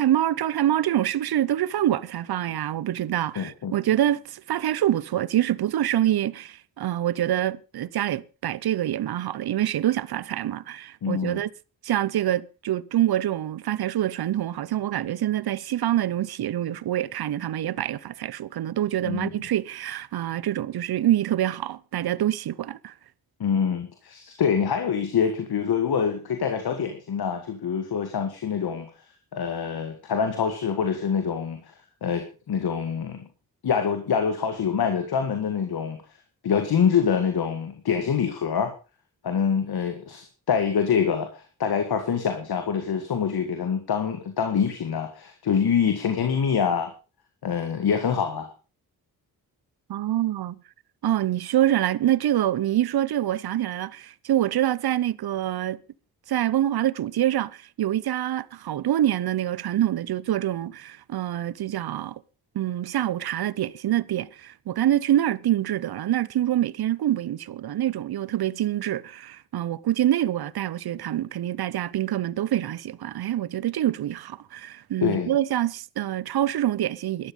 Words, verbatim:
菜猫、招财猫这种是不是都是饭馆儿才放呀？我不知道。嗯嗯我觉得发财树不错，即使不做生意，呃，我觉得呃家里摆这个也蛮好的，因为谁都想发财嘛。我觉得嗯。像这个就中国这种发财树的传统，好像我感觉现在在西方的那种企业中，有时候我也看见他们也摆一个发财树，可能都觉得 money 嗯 tree 啊、这种就是寓意特别好，大家都喜欢。嗯，对，还有一些，就比如说，如果可以带点小点心呢，就比如说像去那种呃台湾超市，或者是那种呃那种亚洲亚洲超市有卖的专门的那种比较精致的那种点心礼盒儿，反正呃带一个这个，大家一块儿分享一下，或者是送过去给他们当当礼品呢，就寓意甜甜蜜蜜啊，嗯、也很好啊。哦，哦，你说起来，那这个你一说这个，我想起来了，就我知道在那个在温哥华的主街上有一家好多年的那个传统的，就做这种呃，就叫嗯下午茶的点心的店，我干脆去那儿定制得了。那儿听说每天是供不应求的，那种又特别精致，嗯、我估计那个我要带过去，他们肯定大家宾客们都非常喜欢。哎，我觉得这个主意好。嗯，我觉对，得像呃超市这种点心也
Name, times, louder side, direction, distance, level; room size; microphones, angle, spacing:
voice 1, 0.0-11.5 11.8-22.9 49.9-50.6 51.0-55.8 56.3-62.2 62.5-77.3, right 12 dB, 85° right, 0.7 m, -26 dB
voice 2, 3.4-3.7 11.0-11.4 19.1-19.3 23.4-28.9 29.3-31.7 32.0-33.3 33.6-36.0 36.4-38.7 39.2-46.9 47.4-48.5 75.0-75.3, left 7 dB, 85° left, 1.9 m, -25 dB
13.0 x 12.5 x 5.3 m
cardioid pair, 60°, 37 cm